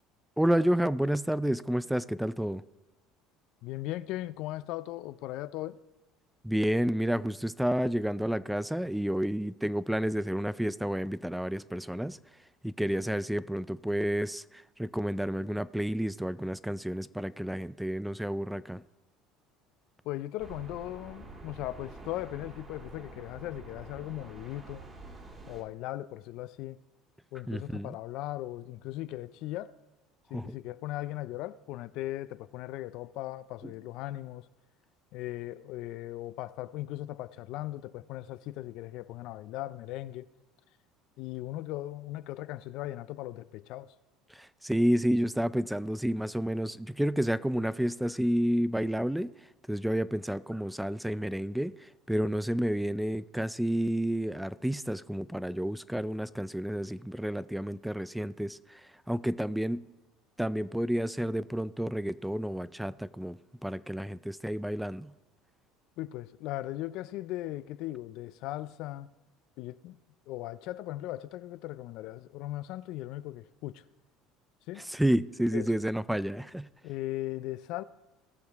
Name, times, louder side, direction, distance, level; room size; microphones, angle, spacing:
voice 1, 0.4-2.6 6.4-12.2 12.6-18.8 27.5-27.9 30.3-30.5 33.6-33.7 44.3-49.3 49.7-58.8 59.1-59.9 60.4-65.1 74.8-76.7, equal, 5° right, 0.4 m, -30 dB
voice 2, 3.6-5.8 20.0-24.8 25.5-26.8 27.3-29.7 30.3-34.5 35.1-40.3 41.2-43.9 66.0-69.1 69.6-70.0 70.3-73.8 74.7-74.8 75.5-75.7 76.8-77.8, left 15 dB, 70° left, 0.4 m, -38 dB
sound 1, 20.4-25.6, right 2 dB, 35° right, 2.4 m, -47 dB
18.5 x 6.4 x 3.5 m
supercardioid pair, 90°, 0 cm